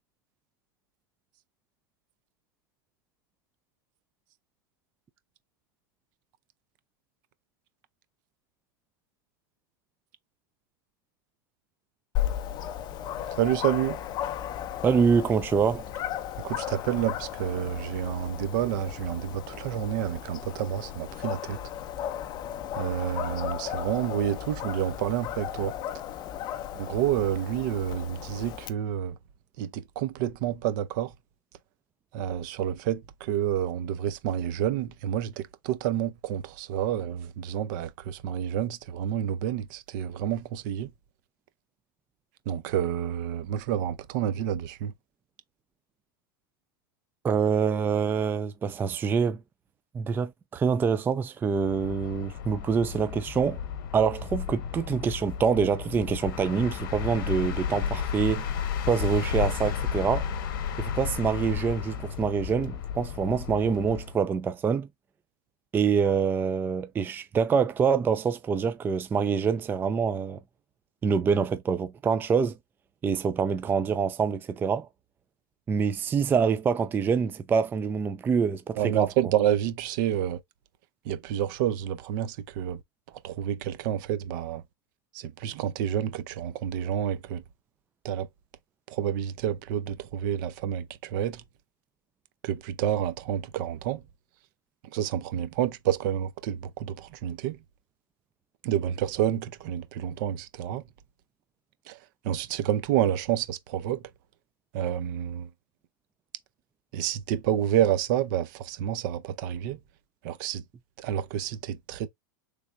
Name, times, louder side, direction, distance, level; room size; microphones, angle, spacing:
Dog, 12.1-28.7, left 11 dB, 40° left, 0.5 m, -35 dB
voice 1, 13.4-14.0 16.4-21.6 22.8-25.7 26.7-29.1 29.6-31.1 32.1-40.9 42.5-44.9 78.8-80.4 81.1-82.8 83.2-84.6 85.1-87.4 88.0-88.3 88.9-91.4 92.4-94.0 94.9-97.6 98.6-100.8 101.9-102.0 102.2-104.0 104.7-105.5 106.9-109.8 110.2-110.6 111.0-112.1, right 10 dB, 60° right, 0.6 m, -29 dB
voice 2, 14.8-15.9 47.2-49.4 49.9-53.6 53.9-58.5 58.9-60.3 60.8-64.9 65.7-70.4 71.0-72.6 73.0-74.9 75.7-79.1, right 6 dB, 20° right, 0.4 m, -25 dB
sound 1, 51.5-64.2, left 7 dB, 65° left, 1.0 m, -33 dB
3.4 x 3.2 x 2.6 m
hypercardioid pair, 110°, 12 cm